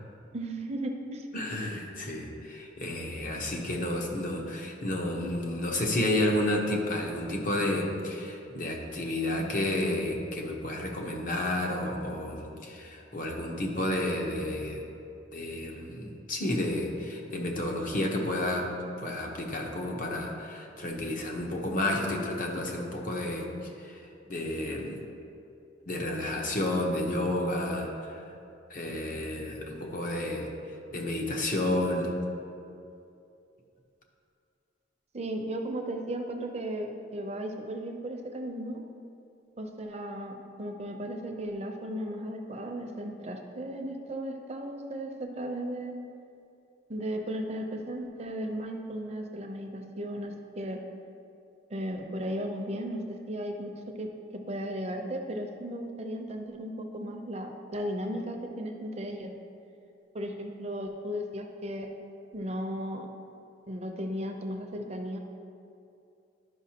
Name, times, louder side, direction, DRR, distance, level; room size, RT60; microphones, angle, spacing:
voice 1, 0.3-1.3 35.1-38.8 39.6-46.0 46.9-50.8 51.7-59.3 60.1-61.9 62.3-63.1 63.7-65.2, equal, 35° right, 3 dB, 0.6 m, -35 dB
voice 2, 1.3-14.8 15.3-18.7 19.0-23.5 23.8-24.0 24.3-25.0 25.9-28.1 28.7-30.5 30.9-32.2, left 1 dB, 50° left, 1 dB, 0.9 m, -31 dB
11.0 x 5.6 x 2.9 m, 2.7 s
head